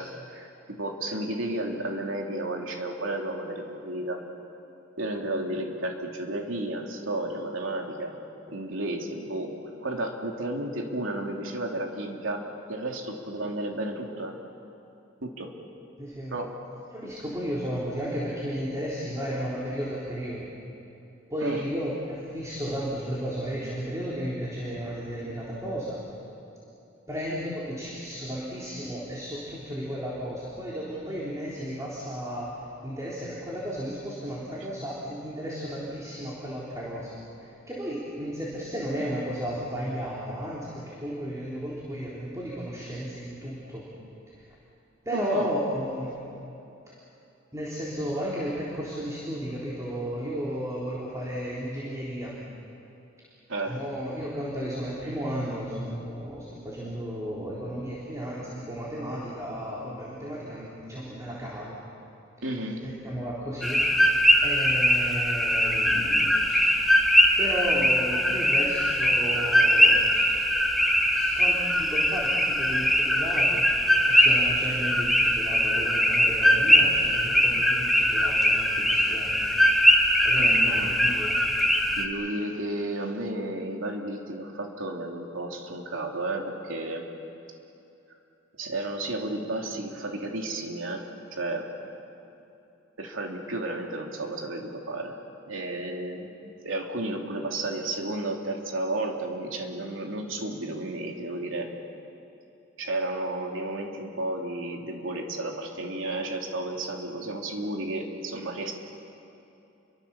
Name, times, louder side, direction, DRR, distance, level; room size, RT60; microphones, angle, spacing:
voice 1, 0.0-4.2 5.0-8.2 8.5-9.5 9.8-12.4 12.7-14.4 15.2-15.5 16.3-16.5 21.4-21.6 45.1-45.5 53.5-53.8 62.4-62.9 80.3-81.3 82.0-87.1 88.6-91.0 91.3-92.0 93.0-95.1 95.5-101.7 102.8-108.7, right 1 dB, 90° right, 1 dB, 3.1 m, -32 dB
voice 2, 16.0-16.3 16.9-20.5 21.3-26.0 27.1-32.6 32.8-43.8 44.4-44.5 45.1-46.1 47.5-52.4 53.7-61.8 62.8-64.1 64.4-66.6 67.4-70.2 71.1-79.5 80.2-81.4, equal, 15° right, -5 dB, 3.8 m, -34 dB
sound 1, 63.6-82.0, equal, ahead, 2.0 m, -21 dB
29.5 x 24.0 x 7.2 m, 2.8 s
head